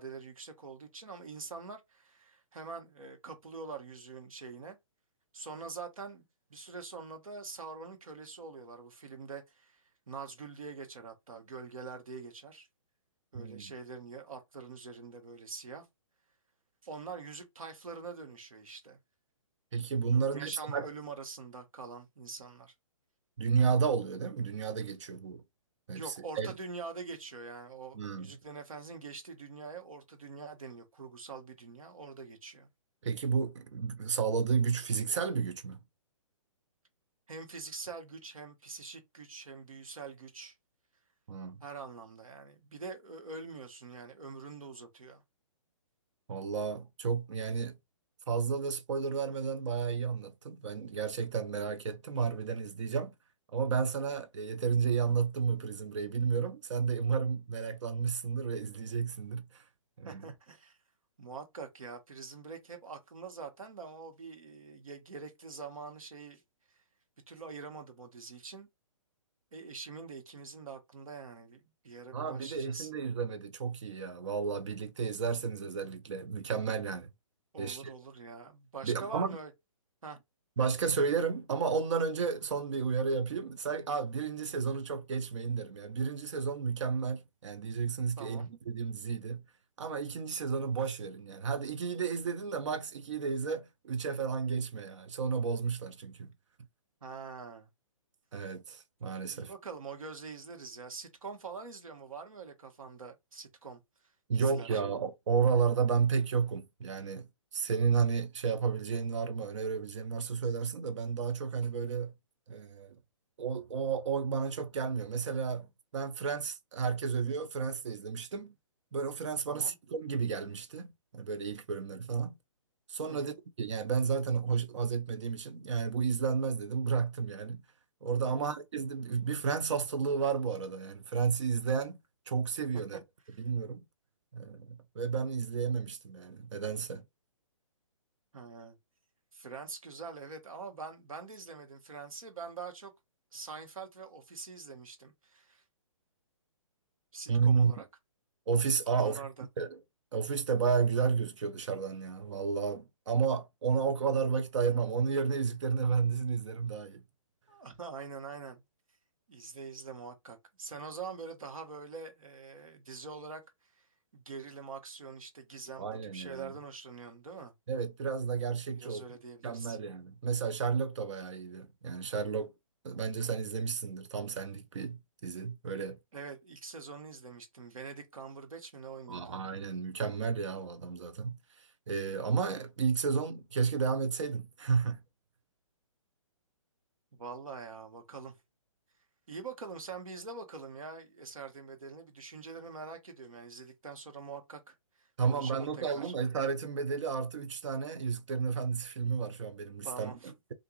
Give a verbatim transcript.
değerleri yüksek olduğu için, ama insanlar hemen e, kapılıyorlar yüzüğün şeyine. Sonra zaten bir süre sonra da Sauron'un kölesi oluyorlar. Bu filmde Nazgûl diye geçer, hatta gölgeler diye geçer. Böyle hmm. şeylerin atların üzerinde böyle siyah. Onlar yüzük tayflarına dönüşüyor işte. Peki bunların yaşamla mesela ölüm arasında kalan insanlar. Dünyada oluyor değil mi? Dünyada geçiyor bu hepsi. Yok, Orta Evet. Dünya'da geçiyor yani. O Hmm. Yüzüklerin Efendisi'nin geçtiği dünyaya Orta Dünya deniliyor. Kurgusal bir dünya orada geçiyor. Peki bu sağladığı güç fiziksel bir güç mü? Hem fiziksel güç, hem psikik güç, hem büyüsel güç. Hı. Her anlamda yani. Bir de ö- ölmüyorsun yani. Ömrünü de uzatıyor. Vallahi çok yani fazla da spoiler vermeden bayağı iyi anlattın. Ben gerçekten merak ettim. Harbiden izleyeceğim. Ama ben sana e, yeterince iyi anlattım mı Prison Break'i bilmiyorum. Sen de umarım meraklanmışsındır ve izleyeceksindir. Yani, Muhakkak ya. Prison Break hep aklımda zaten de, ama o bir e, ge- gerekli zamanı şeyi bir türlü ayıramadım o dizi için. E, eşimin de ikimizin de aklında yani. Bir, bir ara bir ha bir de Esin başlayacağız. de izlemedi. Çok iyi ya. Vallahi birlikte izlerseniz özellikle mükemmel yani. Olur Eşli. olur ya. Bir, Başka var mı ama öyle? Ha, başka söylerim ama ondan önce son bir uyarı yapayım. Sen, abi, birinci sezonu çok geçmeyin derim. Yani birinci sezon mükemmel. Yani diyeceksiniz ki en tamam. iyi izlediğim diziydi. Ama ikinci sezonu boş verin yani. Hadi ikiyi de izledin de max ikiyi de izle. Üçe falan geçme ya. Sonra bozmuşlar çünkü. Ha. Evet, İyi maalesef. bakalım, o gözle izleriz ya. Sitcom falan izliyor mu? Var mı öyle kafanda sitcom Yok ya, diziler? oralarda ben pek yokum. Yani senin hani şey yapabileceğin var mı, önerebileceğin varsa söylersin de ben daha çok hani böyle e, o, o, o bana çok gelmiyor. Mesela ben Friends, herkes övüyor. Friends de izlemiştim. Böyle o Friends bana Tamam. sitcom gibi gelmişti. Yani böyle ilk bölümleri falan. Hı Sonra hı. dedim ki yani ben zaten hoş, haz etmediğim için yani bu izlenmez dedim, bıraktım yani. Orada ama Tamam. herkeste bir bir Friends hastalığı var bu arada. Yani Friends'i izleyen çok seviyor ne bilmiyorum. Ee, ve ben izleyememiştim yani nedense. Ha. Friends güzel, evet, ama ben ben de izlemedim Friends'i. Ben daha çok Seinfeld ve Office'i izlemiştim sitcom Hmm. olarak. Ofis, aa Ofis Onlardan. de, Ofis de bayağı güzel gözüküyor dışarıdan ya vallahi. Ama ona o kadar vakit ayırmam. Onun yerine Yüzüklerin Efendisi'ni izlerim daha iyi. Aynen aynen. İzle izle muhakkak. Sen o zaman böyle daha böyle e, dizi olarak gerilim, aksiyon, işte gizem, bu tip Aynen ya. şeylerden hoşlanıyorsun değil mi? Evet, biraz da gerçekçi Biraz oldu. öyle diyebiliriz. Mükemmel yani. Mesela Sherlock da bayağı iyiydi. Yani Sherlock bence sen izlemişsindir. Tam senlik bir dizi. Böyle Evet, ilk sezonunu izlemiştim. Benedict Cumberbatch mi ne A- oynuyordu? aynen mükemmel ya o adam zaten. Ee, ama ilk sezon keşke devam etseydin. Vallahi ya, bakalım. İyi bakalım, sen bir izle bakalım ya Esaretin Bedeli'ni. Bir düşüncelerini merak ediyorum yani, izledikten sonra muhakkak Tamam, ben konuşalım not aldım. tekrar. Esaretin Bedeli artı üç tane Yüzüklerin Efendisi filmi var şu an benim Tamam. listemde.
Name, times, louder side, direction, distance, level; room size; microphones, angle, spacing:
voice 1, 0.0-4.8 5.3-9.8 10.1-12.7 13.3-15.9 16.8-19.0 20.1-22.7 25.9-32.7 37.3-40.5 41.6-45.2 60.0-60.8 61.2-66.4 67.3-68.7 69.5-72.9 77.5-79.5 80.0-80.2 88.2-88.5 97.0-97.7 99.2-103.8 104.3-104.8 119.5-119.8 123.1-123.4 128.2-128.5 133.3-133.4 138.3-138.8 139.3-142.9 143.3-145.6 147.1-147.9 149.0-149.5 157.5-158.6 159.3-163.4 163.8-163.9 164.1-167.5 168.8-169.8 176.1-179.4 187.1-188.4 189.3-196.1 199.8-200.3, right 4 dB, 80° right, 1.2 m, -45 dB
voice 2, 13.3-13.7 19.7-20.9 23.4-25.4 25.9-26.5 27.9-28.3 33.0-35.8 41.3-41.6 46.3-47.8 48.3-53.1 53.5-59.6 60.0-60.3 72.1-77.1 77.6-77.9 78.8-79.4 80.6-89.4 89.8-96.3 98.3-99.5 104.3-107.2 107.5-112.1 112.5-113.0 113.4-115.7 115.9-118.5 118.9-122.4 122.9-127.6 128.0-132.0 132.3-133.0 133.4-133.8 134.3-137.0 147.3-147.8 148.5-149.3 149.6-149.8 150.1-157.0 165.8-166.5 167.7-169.0 169.4-172.5 172.8-176.0 179.1-181.4 181.9-185.0 195.2-200.5, right 5 dB, 60° right, 0.7 m, -32 dB
3.3 x 2.5 x 3.1 m
hypercardioid pair, 140°, 17 cm